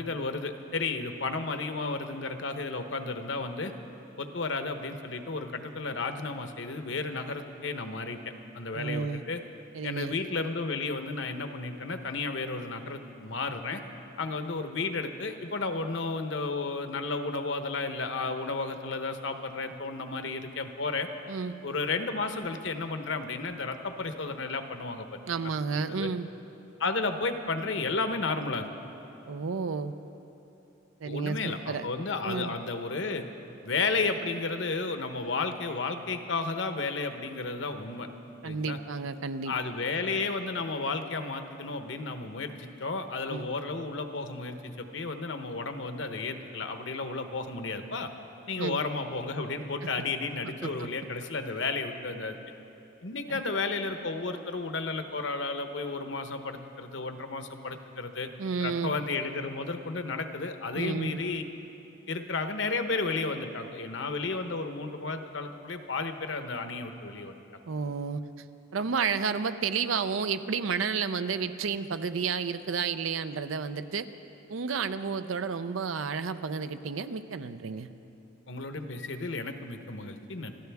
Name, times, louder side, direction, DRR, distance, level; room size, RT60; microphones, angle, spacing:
voice 1, 0.0-3.7 4.2-8.2 8.5-9.4 9.8-13.8 14.2-21.1 21.6-25.2 25.9-26.1 26.8-28.7 31.0-33.3 33.6-38.1 38.4-38.8 39.4-48.1 48.5-52.4 53.0-58.3 58.6-61.4 62.1-67.3 78.5-80.5, left 3 dB, 65° left, 7 dB, 0.9 m, -33 dB
voice 2, 8.7-9.2 9.7-10.1 21.3-21.6 25.3-26.3 29.3-29.9 31.0-31.9 32.2-32.5 38.4-39.5 43.3-43.5 48.6-48.8 49.8-49.9 50.6-50.9 53.3-53.4 58.4-59.0 60.7-61.2 67.7-68.2 68.7-74.1 74.5-77.9, right 5 dB, 90° right, 11 dB, 0.6 m, -31 dB
26.5 x 13.5 x 3.5 m, 2.9 s
head